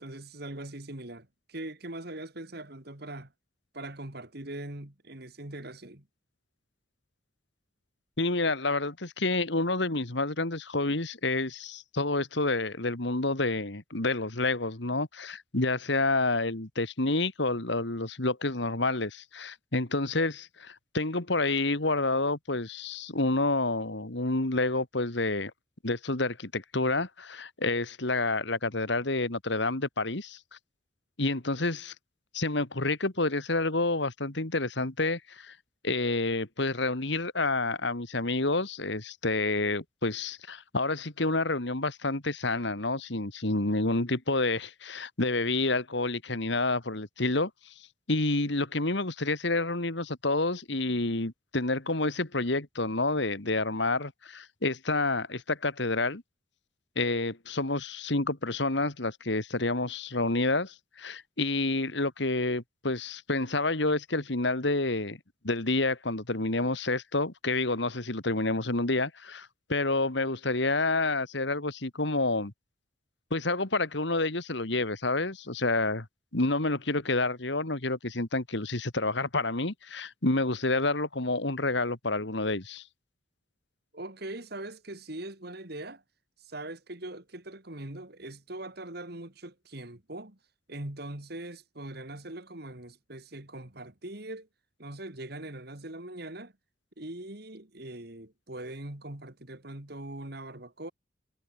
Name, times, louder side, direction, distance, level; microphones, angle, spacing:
voice 1, 0.0-3.3 3.7-6.1 83.9-86.0 86.4-90.4 90.7-94.5 94.8-96.5 97.0-100.9, right 1 dB, 50° right, 2.6 m, -41 dB
voice 2, 8.2-25.5 25.8-30.4 31.2-31.9 32.3-35.5 35.8-47.5 48.1-56.2 57.0-65.2 65.4-72.5 73.3-76.1 76.3-82.8, left 2 dB, 60° left, 2.1 m, -29 dB
head